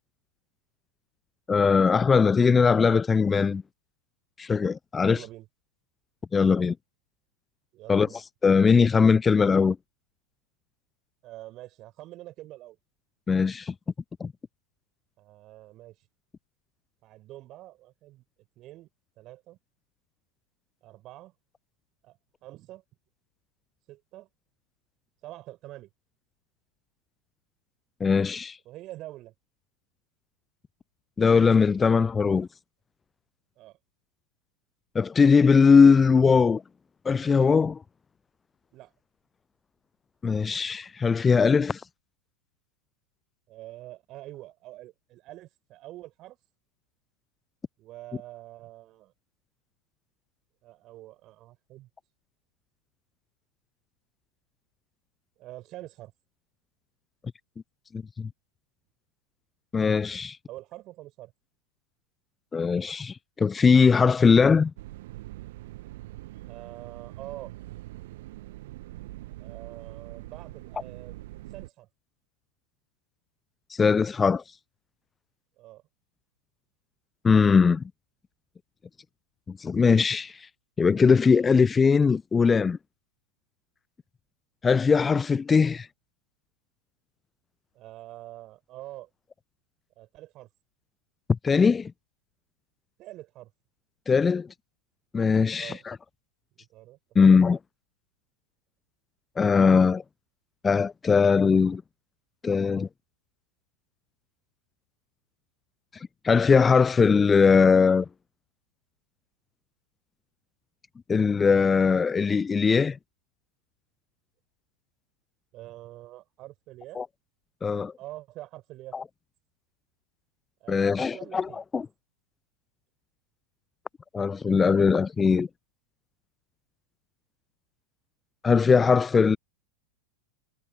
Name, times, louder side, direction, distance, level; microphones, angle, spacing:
voice 1, 1.5-3.6 4.4-5.2 6.3-6.8 7.9-8.1 8.4-9.8 13.3-13.7 14.2-14.3 28.0-28.6 31.2-32.5 34.9-36.6 37.0-37.8 40.2-41.8 57.9-58.3 59.7-60.4 62.5-64.7 73.7-74.4 77.2-77.8 79.5-80.5 80.8-82.8 84.6-85.9 91.4-91.9 94.1-94.5 95.1-96.0 97.2-97.6 99.4-100.0 100.6-101.8 102.4-102.9 105.9-108.1 111.1-113.0 117.0-117.1 117.6-117.9 118.9-119.0 120.7-121.9 124.1-125.5 128.4-129.4, left 5 dB, 15° left, 0.4 m, -20 dB
voice 2, 5.0-5.5 7.7-8.2 11.2-12.8 15.2-15.9 17.0-18.2 18.6-18.9 19.2-19.6 20.8-21.3 22.0-22.8 23.9-24.3 25.2-25.9 28.6-29.3 33.6-33.8 38.7-38.9 43.5-46.4 47.8-49.1 50.6-51.9 55.4-56.1 60.5-61.3 66.5-67.5 69.4-71.2 71.5-71.9 75.6-75.8 85.6-85.8 87.7-89.1 90.0-90.5 93.0-93.5 95.6-95.8 96.6-97.4 115.5-117.0 118.0-118.9 120.6-121.6, right 16 dB, 35° right, 6.1 m, -45 dB
sound 1, 64.8-71.7, right 17 dB, 55° right, 1.6 m, -43 dB
figure-of-eight pair, 90°, 0 cm